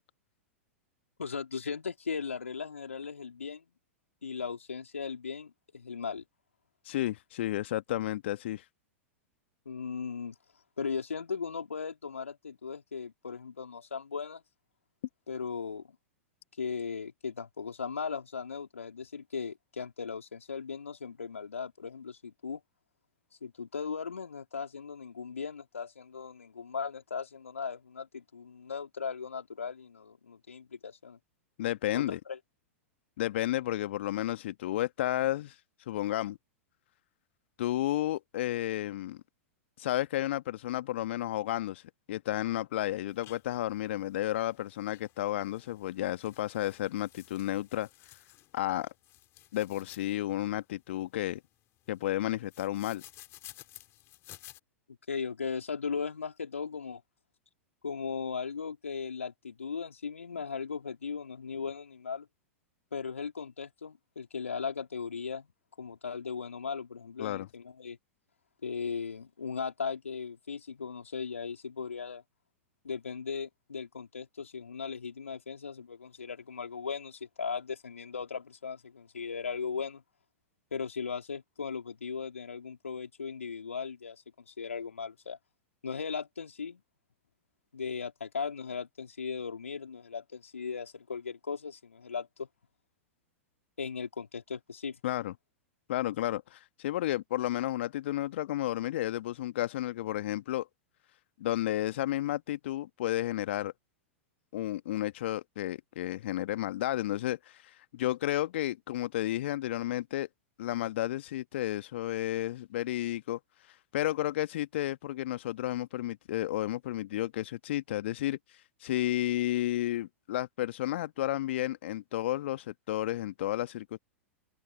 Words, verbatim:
O sea, tú sientes que la regla general es el bien y la ausencia del bien es el mal. Sí, sí, exactamente así. Mm, pero yo siento que uno puede tomar actitudes que, por ejemplo, no sean buenas, pero que, que tampoco sean malas, o sea, neutras. Es decir, que, que ante la ausencia del bien no siempre hay maldad. Por ejemplo, si tú, si tú te duermes, no estás haciendo ningún bien, no estás haciendo ningún mal, no estás haciendo nada. Es una actitud neutra, algo natural y no, no tiene implicaciones. ¿No te Depende, parece? depende porque por lo menos si tú estás, supongamos, tú em, sabes que hay una persona por lo menos ahogándose y estás en una playa y tú te acuestas a dormir en vez de llorar a la persona que está ahogándose, pues ya eso pasa de ser una actitud neutra a de por sí una actitud que, que puede manifestar un mal. Ok, ok, o sea, tú lo ves más que todo como, como algo que la actitud en sí misma es algo objetivo, no es ni bueno ni malo, pero es el contexto el que le da la categoría como tal de bueno o malo. Por ejemplo, en el Claro. tema de, de un ataque físico, no sé, ya ahí sí podría, depende del contexto, si es una legítima defensa se puede considerar como algo bueno, si estás defendiendo a otra persona se considera algo bueno, pero si lo haces con el objetivo de tener algún provecho individual ya se considera algo malo. O sea, no es el acto en sí de atacar, no es el acto en sí de dormir, no es el acto en sí de hacer cualquier cosa, sino es el acto en el contexto específico. Claro, claro, claro. Sí, porque por lo menos una actitud neutra como dormir, ya yo te puse un caso en el que, por ejemplo, donde esa misma actitud puede generar un, un hecho que, que genere maldad. Entonces, yo creo que, como te dije anteriormente, la maldad existe, eso es verídico, pero creo que existe es porque nosotros hemos permitido o hemos permitido que eso exista. Es decir, si las personas actuaran bien en todos los sectores, en todas las circunstancias,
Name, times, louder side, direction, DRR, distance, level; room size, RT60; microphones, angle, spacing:
voice 1, 1.2-3.6 4.2-6.2 9.7-10.4 10.8-14.4 15.3-15.9 16.6-22.6 23.4-31.2 31.9-32.4 55.1-57.0 57.8-62.3 62.9-65.5 65.8-68.0 68.6-72.2 72.8-80.0 80.7-85.4 85.8-86.8 87.7-92.5 93.8-95.0, left 5 dB, 75° left, 4.1 m, -37 dB
voice 2, 6.9-8.6 31.6-32.2 33.2-35.5 35.9-36.4 37.6-39.2 39.8-41.8 42.1-47.9 48.5-48.9 49.5-51.4 51.9-53.0 67.2-67.5 95.0-95.3 95.9-100.7 101.4-103.7 104.5-107.4 107.9-110.3 110.6-113.4 113.9-118.4 118.8-124.0, left 14 dB, 55° left, 1.7 m, -32 dB
sound 1, 43.1-54.6, left 16 dB, 35° left, 4.1 m, -55 dB
open air
figure-of-eight pair, 100°, 7 cm